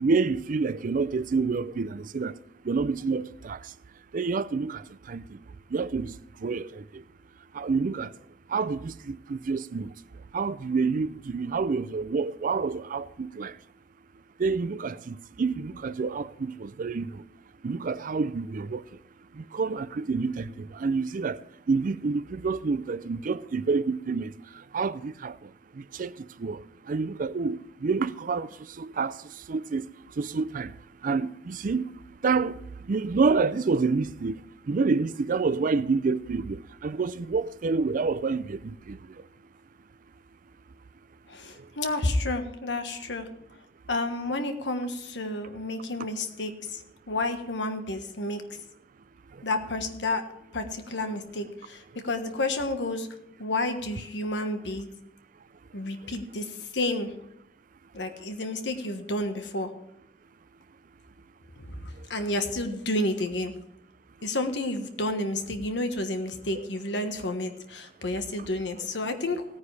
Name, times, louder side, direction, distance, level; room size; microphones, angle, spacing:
voice 1, 0.0-2.3 2.7-3.6 4.1-5.2 5.7-6.1 6.4-7.0 7.5-8.1 8.5-9.9 10.3-13.5 14.4-17.2 17.6-18.8 19.4-21.4 21.7-24.3 24.7-25.4 25.8-26.1 26.4-26.6 26.9-28.5 28.8-29.2 29.5-29.9 30.2-30.7 31.0-31.9 32.2-32.6 32.9-34.4 34.7-39.0, right 4 dB, 50° right, 0.4 m, -28 dB
voice 2, 41.3-43.3 43.9-48.4 49.4-50.3 50.5-53.1 53.4-54.9 55.7-57.1 57.9-59.7 61.6-63.5 64.2-69.4, left 2 dB, 75° left, 1.4 m, -30 dB
17.0 x 9.5 x 3.4 m
head